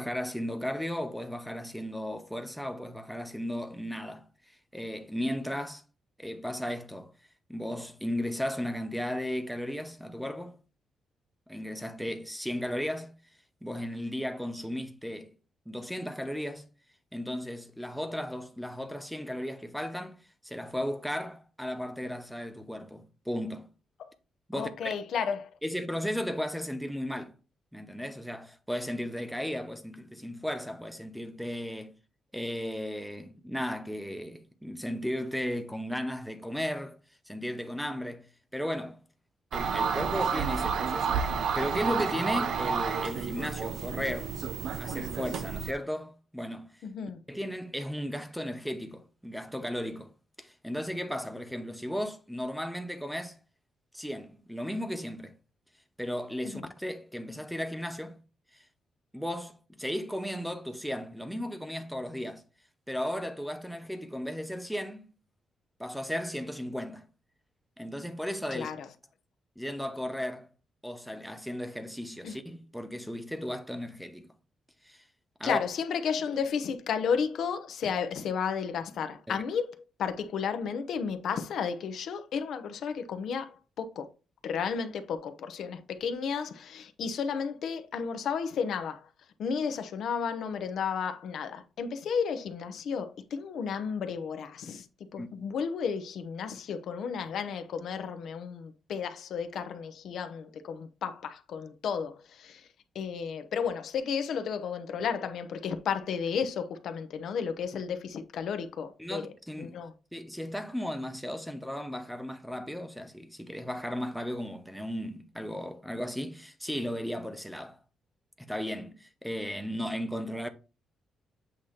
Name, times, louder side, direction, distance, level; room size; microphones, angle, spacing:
voice 1, 0.0-5.8 6.2-7.1 7.5-10.6 11.5-13.2 13.6-15.3 15.7-16.7 17.1-20.2 20.4-23.7 24.5-24.9 25.6-27.3 27.7-31.9 32.3-37.0 37.3-39.0 39.5-41.2 41.5-44.4 44.8-46.8 47.3-50.1 50.4-53.4 53.9-55.3 56.0-58.2 58.5-58.6 59.1-62.4 62.9-65.1 65.8-67.1 67.8-68.7 69.6-70.5 70.8-74.3 74.8-75.0 75.4-75.6 79.3-79.4 95.2-95.5 109.0-109.8 110.1-117.8 118.4-120.5, equal, ahead, 0.7 m, -35 dB
voice 2, 24.6-25.5 46.8-47.2 68.5-68.9 72.2-72.3 75.4-79.7 80.0-84.1 84.4-89.1 89.4-94.8 95.1-102.7 102.9-109.3 109.6-109.9, left 6 dB, 65° left, 0.8 m, -33 dB
sound 1, 39.5-45.7, right 6 dB, 65° right, 0.7 m, -30 dB
8.0 x 2.9 x 5.0 m
cardioid pair, 150°, 0 cm